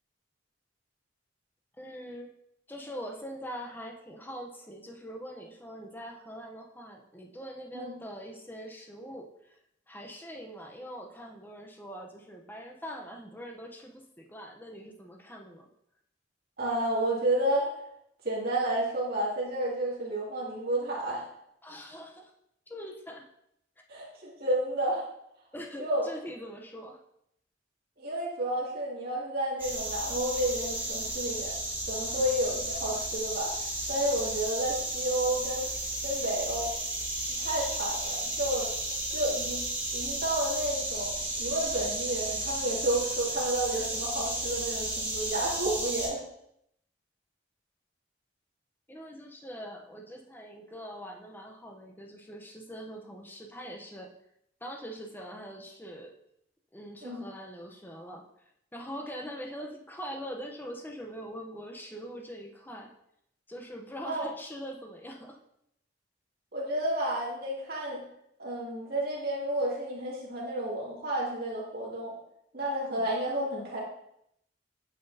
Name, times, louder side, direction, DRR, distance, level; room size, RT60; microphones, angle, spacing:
voice 1, 1.8-2.3 2.7-9.6 9.9-15.7 21.6-22.3 22.7-23.3 25.5-27.0 32.1-32.3 39.1-39.2 48.9-54.1 54.6-56.1 56.7-58.2 58.7-62.9 63.5-65.4 72.9-73.1, equal, 10° left, 2 dB, 0.8 m, -43 dB
voice 2, 16.6-17.7 18.2-21.3 23.9-25.0 25.8-26.0 28.0-31.5 31.9-33.6 33.9-35.7 36.0-36.7 37.4-38.8 39.1-39.6 39.9-46.2 57.0-57.3 64.0-64.3 66.5-68.0 68.4-72.1 72.5-73.8, right 1 dB, 55° right, -5 dB, 2.4 m, -31 dB
sound 1, 29.6-46.1, right 1 dB, 10° right, 1.5 m, -33 dB
8.8 x 6.0 x 2.8 m, 0.76 s
head